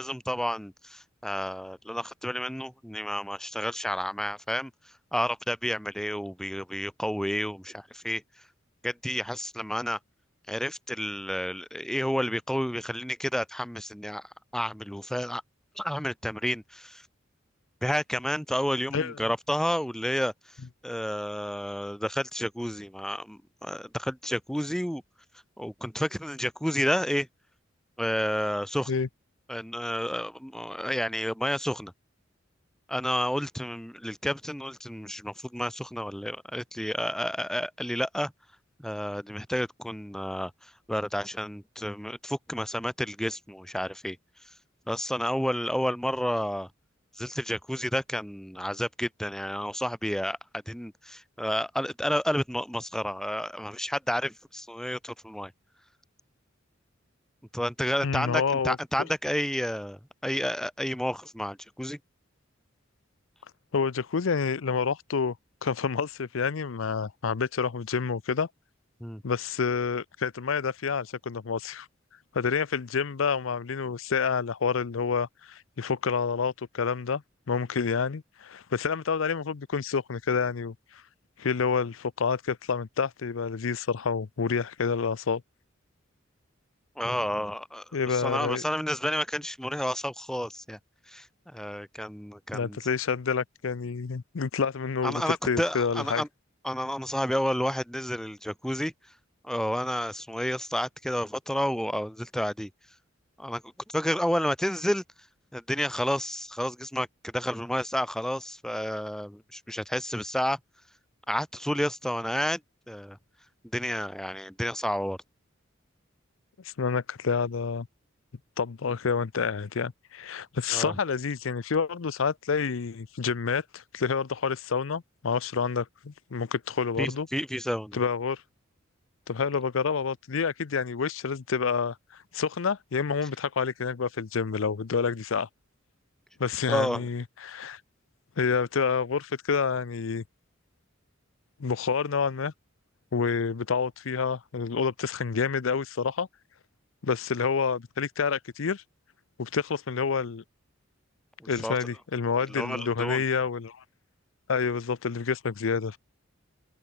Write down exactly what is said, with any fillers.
لازم طبعا. آه اللي انا خدت بالي منه اني ما ما اشتغلش على عماه، فاهم؟ اعرف ده بيعمل ايه وبيقوي ايه ومش عارف ايه. الحاجات دي حاسس لما انا عرفت ال... ال- ايه هو اللي بيقوي بيخليني كده اتحمس اني أ- اعمل وفا اعمل التمرين بها كمان. في اول يوم ايوه. جربتها واللي هي آه دخلت جاكوزي مع دخلت جاكوزي و... وكنت فاكر ان الجاكوزي ده ايه، آه سخن. ايه. إن- آه آه، يعني ميه سخنه. انا قلت م- للكابتن، قلت مش المفروض ميه سخنه ولا إيه؟ قالت لي آه آه آه قال لي لا، آه دي محتاجه تكون آه برد عشان ت- تفك مسامات الجسم ومش عارف ايه. بس انا اول اول مره نزلت الجاكوزي ده كان عذاب جدا. يعني انا وصاحبي قاعدين، آه، قلبت قلبت م- مسخره. آه، ما فيش حد عارف اسمه ايه يطفو في المايه. انت انت انت أمم، عندك انت هو انت عندك اي آه، اي اي مواقف مع الجاكوزي؟ هو الجاكوزي يعني لما روحته كان في مصيف، يعني ما ما حبيتش اروح الجيم وكده. مم. بس آه، كانت المية دافية علشان كنا في مصيف. فدارين في الجيم بقى هم عاملينه ساقع لحوار اللي هو يفك العضلات والكلام ده ممكن يعني. بس انا متعود عليه المفروض بيكون سخن كده يعني، وفي اللي هو الفقاعات كده بتطلع من تحت، يبقى لذيذ صراحة ومريح كده للأعصاب. اه آه، بس انا يبقى بس انا بالنسبه لي ما كانش مريح اعصاب خالص يعني. آه كان لا كان تلاقيه شد لك يعني، طلعت منه انا انا كنت بطرطيش كده ولا انا حاجة. انا انا, أنا صاحبي اول واحد نزل الجاكوزي. آه، وانا اسمه ايه يا اسطى قعدت كده فتره و- ونزلت بعديه. انا ك- كنت فاكر اول ما تنزل الدنيا خلاص خلاص جسمك دخل في المايه ساعة خلاص، فمش مش هتحس بالساعة. قعدت طول يا اسطى وانا قاعد، آه، الدنيا يعني الدنيا صعبة برضه. أسنانك هتلاقيها قاعدة تطبق كده وأنت قاعد يعني. بس اه الصراحة لذيذ يعني. في برضه ساعات تلاقي في جيمات تلاقي برضه حوار الساونا، معرفش لو عندك ممكن تدخله في برضه. في في ساونا. تبقى غور. طب حلو بجربها برضه دي أكيد يعني. وش لازم تبقى سخنة، يا إما هم بيضحكوا عليك هناك بقى في الجيم لو ادوها لك دي ساعة. بس اه يعني هي بتبقى غرفة كده يعني، بخار نوعا ما، وبتقعد فيها. الأوضة بتسخن جامد أوي الصراحة، بس اللي هو بتخليك تعرق كتير، وبتخلص من اللي هو ال- اللي اسمها الشاطئ دي المواد اللي هو الدهون. الدهنية وال... أيوة بالظبط اللي في جسمك زيادة.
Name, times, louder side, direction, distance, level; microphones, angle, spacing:
voice 1, 0.0-4.7 5.1-8.2 8.8-10.0 10.5-14.2 14.5-15.4 15.8-17.0 17.8-20.3 20.8-25.0 25.6-27.3 28.0-28.9 29.5-31.9 32.9-38.3 38.8-44.2 44.9-46.7 47.2-50.4 50.7-55.5 57.5-62.0 69.0-69.2 87.0-90.8 91.1-91.3 91.5-92.8 95.0-96.3 96.6-98.9 99.4-102.7 103.4-103.6 103.9-105.0 105.5-110.6 111.3-112.6 112.9-113.2 113.7-115.2 120.7-121.0 127.0-128.0 136.7-137.0 151.4-151.8 152.5-153.2, equal, 5° left, 2.8 m, -30 dB
voice 2, 58.0-58.8 63.7-65.4 65.6-68.5 69.2-71.9 72.3-77.2 77.5-80.7 81.4-85.4 87.9-88.6 92.5-96.2 116.6-117.9 118.6-127.3 127.9-128.4 129.3-132.0 132.3-135.5 136.4-137.8 138.4-140.2 141.6-142.5 143.1-146.3 147.0-148.8 149.4-150.4 151.5-153.8 154.5-156.0, left 5 dB, 85° left, 0.6 m, -28 dB
head